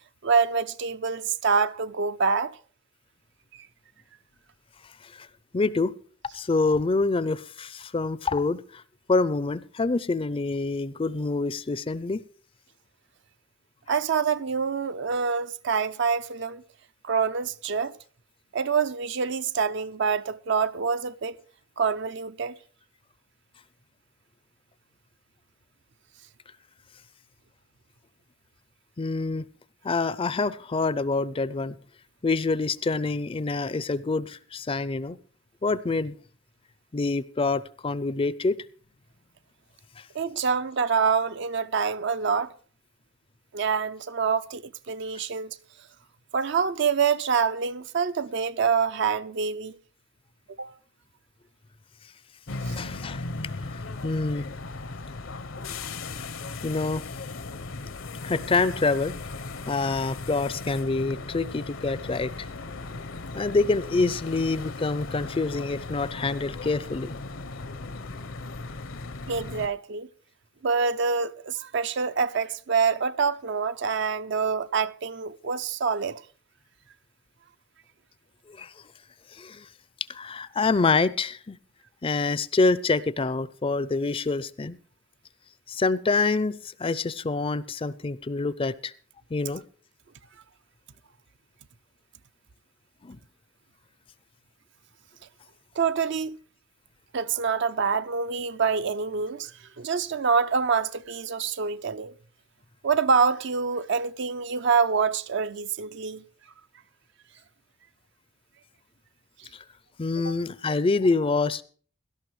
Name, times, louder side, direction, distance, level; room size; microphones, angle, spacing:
voice 1, 0.2-2.6 3.5-3.7 13.9-16.6 17.0-18.0 18.5-21.3 21.8-22.5 40.1-42.5 43.5-45.5 46.3-49.8 50.6-50.7 52.7-52.8 69.3-70.1 70.6-76.2 95.8-96.4 97.1-99.5 99.8-102.1 102.8-106.2 110.3-110.4, right 5 dB, 60° right, 0.5 m, -26 dB
voice 2, 5.5-5.9 6.3-8.8 9.1-12.2 29.0-29.5 29.8-31.7 32.2-35.2 35.6-36.2 36.9-38.6 52.7-53.2 53.7-54.5 56.6-57.0 58.2-59.1 59.7-62.3 63.3-67.1 78.5-78.7 79.3-79.7 80.1-81.6 82.0-84.8 85.7-88.9 89.3-89.6 93.0-93.2 110.0-111.6, left 3 dB, 25° left, 0.5 m, -26 dB
sound 1, 52.5-69.7, left 3 dB, 75° left, 0.8 m, -37 dB
17.5 x 12.5 x 3.1 m
head